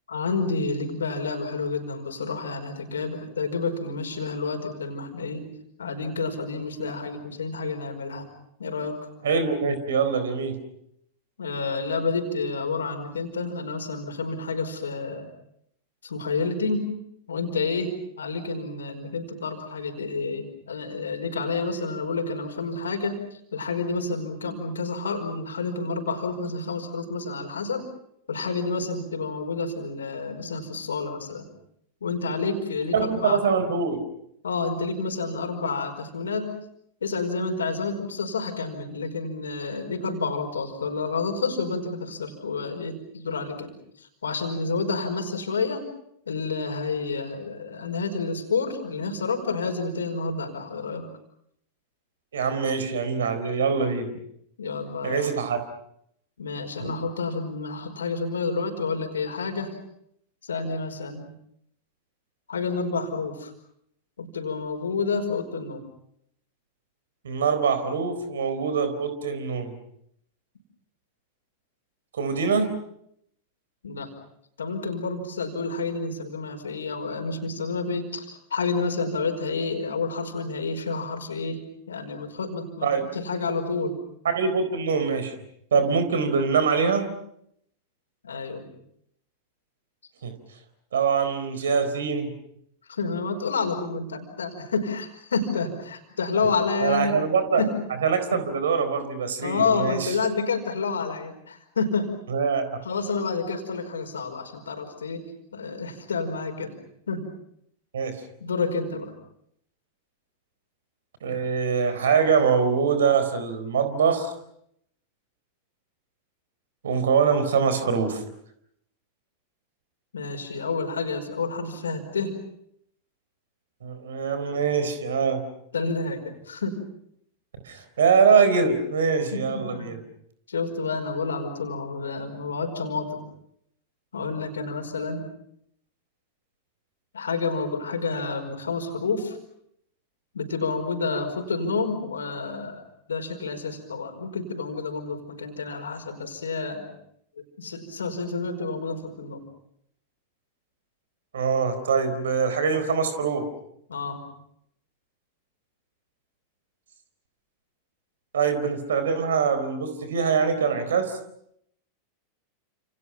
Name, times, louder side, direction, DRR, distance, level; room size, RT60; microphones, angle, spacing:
voice 1, 0.1-5.5 5.8-8.3 8.6-9.0 11.4-15.3 16.0-16.9 17.3-23.2 23.5-27.8 28.3-31.5 32.0-33.4 34.4-36.5 37.0-45.9 46.2-51.1 54.6-55.3 56.4-59.8 60.4-61.2 62.5-63.5 64.2-65.8 73.8-74.1 74.6-84.0 88.2-88.7 92.9-97.1 97.6-97.8 98.3-98.4 99.4-102.1 102.8-105.2 105.5-106.8 107.1-107.2 108.4-109.1 120.1-122.3 125.7-126.8 129.3-129.9 130.5-133.2 134.1-135.3 137.1-139.4 140.3-142.8 143.1-146.9 147.6-149.4 153.9-154.2, left 4 dB, 70° left, 6 dB, 5.1 m, -29 dB
voice 2, 9.2-10.6 32.9-34.0 52.3-54.1 55.0-55.6 56.8-56.9 67.2-69.7 72.1-72.7 82.8-83.0 84.2-85.3 85.7-87.1 90.2-90.3 90.9-92.3 96.8-97.6 98.0-100.0 102.3-102.6 107.9-108.2 111.2-114.3 116.8-118.2 123.8-125.4 127.6-130.0 151.3-153.5 158.3-161.2, right 6 dB, 65° right, 11 dB, 4.1 m, -23 dB
30.0 x 28.5 x 5.8 m, 0.73 s
figure-of-eight pair, 90°, 0 cm